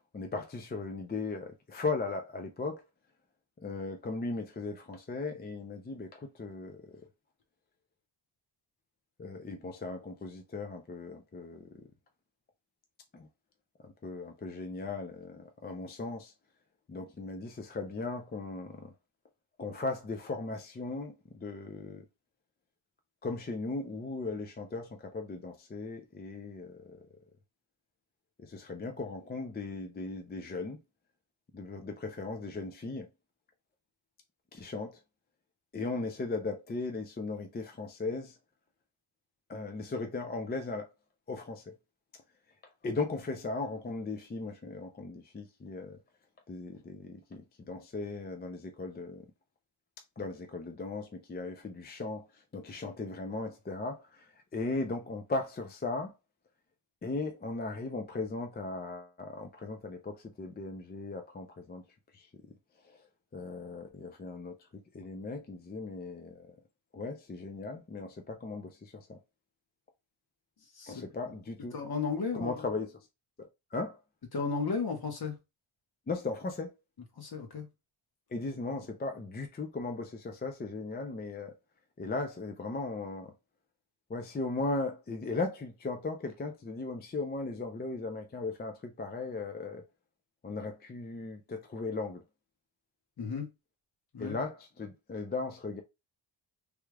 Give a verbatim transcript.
On est parti sur une idée folle à l'époque. Euh, comme lui maîtrisait le français, et il m'a dit, bah, écoute, euh, euh, et bon, c'est un compositeur un peu, un peu, un peu, un peu génial, euh, à mon sens. Donc il m'a dit, ce serait bien qu'on qu'on fasse des formations de, comme chez nous, où les chanteurs sont capables de danser, et, euh, et ce serait bien qu'on rencontre des, des, des jeunes, de, de préférence des jeunes filles, qui chantent, et on essaie d'adapter les sonorités françaises, euh, les sonorités anglaises à, au français. Et donc on fait ça, on rencontre des filles, moi je rencontre des filles qui, euh, des, des, qui, qui dansaient dans les écoles de dans les écoles de danse, mais qui avaient fait du chant, donc qui chantaient vraiment, et cetera. Et donc on part sur ça, et on arrive, on présente à, on présente à l'époque c'était B M G, après on présente, je sais plus chez... Euh, il a fait un autre truc, et les mecs ils disaient mais euh, ouais c'est génial, mais on sait pas comment bosser sur ça, on sait pas du tout en anglais comment ou... travailler sur ça. Hein? C'était en anglais ou en français? Non, c'était en français. En français, ok. Et ils disent non, on sait pas du tout comment bosser sur ça, c'est génial, mais euh... et là c'est vraiment on... ouais, si au moins et, et là tu, tu entends quelqu'un qui te dit ouais, si au moins les Anglais ou les Américains avaient fait un truc pareil, euh, on aurait pu peut-être trouver l'angle. Mmh. Et ouais. là, tu te, là, on se regarde.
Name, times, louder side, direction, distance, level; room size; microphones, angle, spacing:
voice 1, 0.1-2.8 3.6-7.0 9.2-11.7 13.1-13.3 13.8-16.3 16.9-18.9 19.6-22.0 23.2-27.0 28.4-30.8 31.5-33.1 34.5-35.0 35.7-38.4 39.5-40.9 41.3-41.7 42.8-46.0 46.5-49.3 50.2-52.3 52.5-56.1 57.0-61.8 62.1-62.3 62.8-63.0 63.3-64.6 64.9-66.5 66.9-69.2 70.9-71.7 72.3-72.9 73.7-74.0 76.1-76.8 78.3-81.5 82.0-83.3 84.1-89.8 90.4-92.2 94.2-95.8, left 3 dB, 20° left, 0.4 m, -37 dB
voice 2, 71.7-72.5 74.3-75.3 77.2-77.6 93.2-93.5 94.1-94.4, left 5 dB, 50° left, 1.1 m, -34 dB
3.4 x 2.4 x 3.2 m
wide cardioid pair, 130°, 49 cm